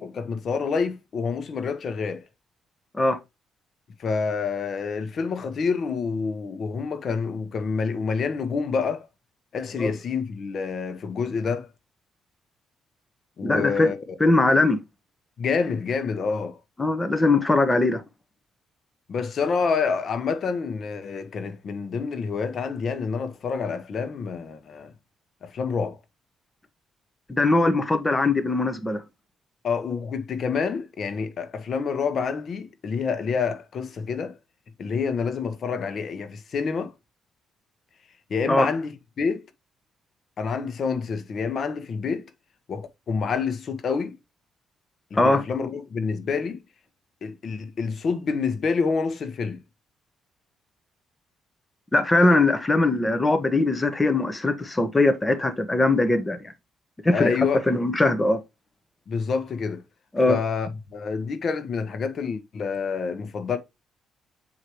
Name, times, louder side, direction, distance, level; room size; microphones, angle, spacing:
voice 1, 0.0-2.2 4.0-9.1 9.5-11.7 13.4-14.0 15.4-16.6 19.1-24.9 25.4-26.0 29.6-34.4 34.8-36.9 38.3-39.4 40.4-42.3 42.7-44.2 45.1-46.6 47.2-49.6 57.1-57.6 59.1-59.8 60.3-63.6, left 5 dB, 55° left, 1.2 m, -28 dB
voice 2, 13.4-13.9 14.2-14.8 16.8-18.0 27.3-29.0 38.5-38.7 45.1-45.4 51.9-56.5 57.0-57.4 57.7-58.4 60.1-60.4, left 2 dB, 15° left, 1.2 m, -21 dB
7.8 x 4.8 x 3.0 m
cardioid pair, 90°, 0 cm